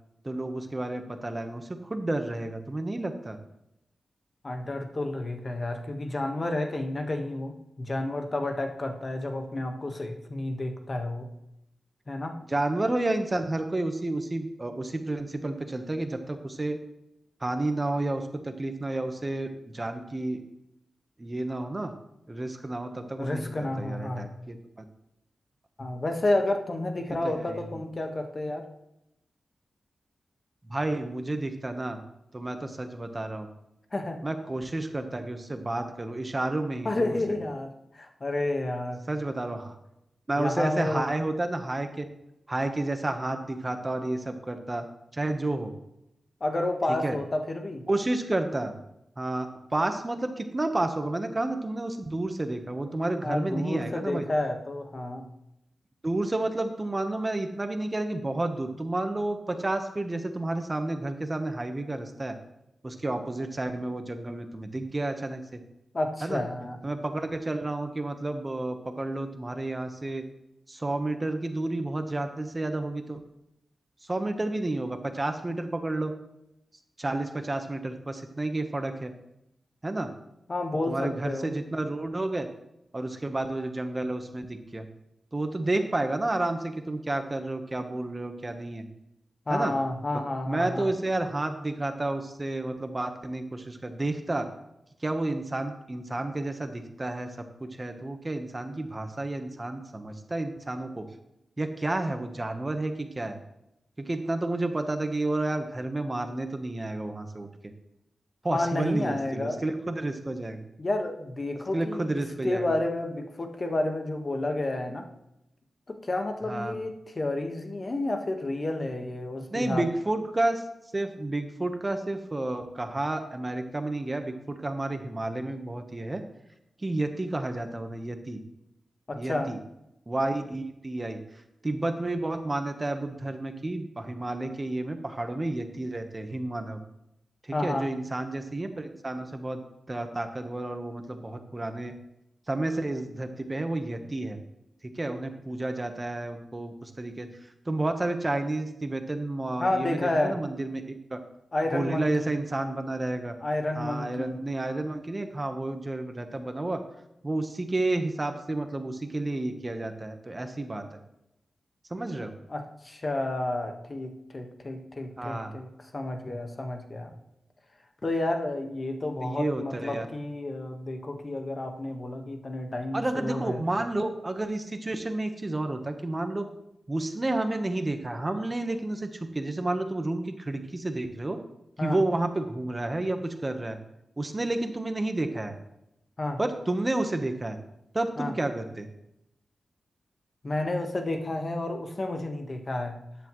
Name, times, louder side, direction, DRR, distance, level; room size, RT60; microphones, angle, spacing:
voice 1, 0.2-3.4 12.5-16.8 17.4-20.4 21.2-21.9 22.3-23.5 23.8-24.6 27.2-27.6 30.7-32.0 32.3-33.5 34.2-37.2 39.1-39.7 40.3-42.1 42.5-44.9 45.1-45.7 47.0-47.2 47.9-48.7 49.2-54.3 56.0-62.4 62.8-65.6 66.2-66.4 66.8-70.2 70.7-73.2 74.1-76.1 77.0-79.1 79.8-80.1 80.9-82.5 82.9-84.9 85.3-88.8 89.5-89.7 90.5-94.5 95.0-97.3 97.6-101.0 101.6-103.4 104.0-107.5 108.4-110.6 111.7-112.7 116.5-116.7 119.5-120.6 120.9-126.2 126.8-128.4 129.2-129.6 130.1-131.2 131.6-136.8 137.4-139.6 139.9-141.9 142.5-144.4 144.9-147.3 147.7-151.2 151.7-153.3 153.8-156.8 157.2-160.8 161.9-162.3 165.2-165.5 169.2-170.1 172.9-176.5 176.9-181.4 181.8-183.8 184.2-185.5 186.4-187.6 187.9-188.9, right 2 dB, 25° right, 7 dB, 1.2 m, -31 dB
voice 2, 4.4-11.3 12.1-12.4 23.2-24.3 25.8-28.7 33.9-34.2 36.8-39.0 40.3-41.1 46.4-47.8 53.2-55.3 65.9-66.8 80.5-81.5 89.5-90.9 108.5-109.6 110.8-115.1 115.9-119.8 129.1-129.5 137.5-137.9 149.6-150.4 151.5-152.3 153.4-154.4 162.5-167.1 168.0-173.6 181.8-182.0 186.2-186.4 188.2-188.3 190.4-193.0, left 2 dB, 40° left, 5 dB, 1.4 m, -30 dB
13.5 x 10.5 x 3.2 m, 0.84 s
cardioid pair, 70°, 0 cm